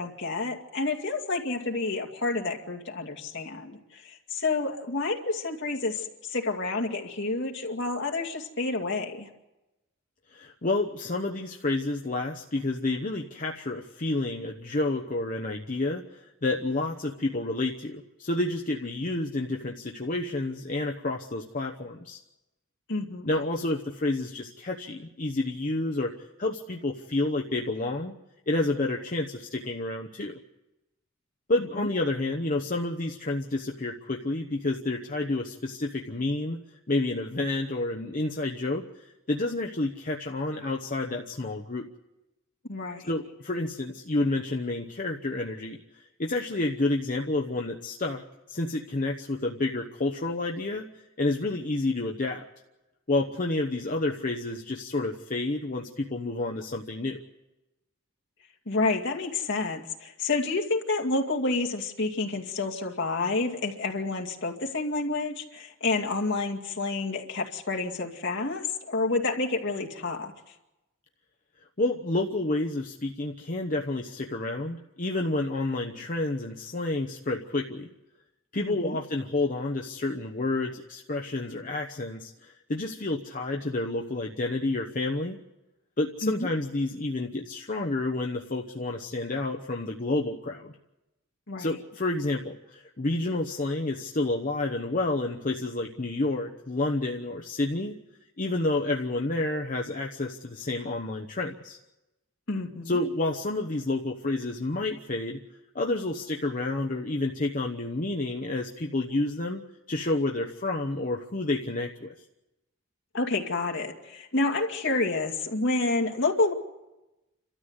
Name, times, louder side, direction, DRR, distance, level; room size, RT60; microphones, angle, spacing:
voice 1, 0.0-9.3 22.9-23.3 31.6-31.9 42.7-43.1 58.7-70.3 78.7-79.0 86.2-86.5 91.5-91.8 102.5-102.9 113.1-116.5, left 3 dB, 60° left, 2 dB, 2.4 m, -29 dB
voice 2, 10.3-22.2 23.3-26.1 26.4-28.1 28.5-30.4 31.5-36.6 36.9-41.9 43.1-52.4 53.1-57.2 71.8-77.9 78.5-85.4 86.0-90.7 91.6-97.9 98.4-101.8 102.8-105.4 105.7-109.6 109.9-112.1, left 2 dB, 40° left, 1 dB, 1.0 m, -29 dB
29.5 x 13.5 x 8.1 m, 1.0 s
head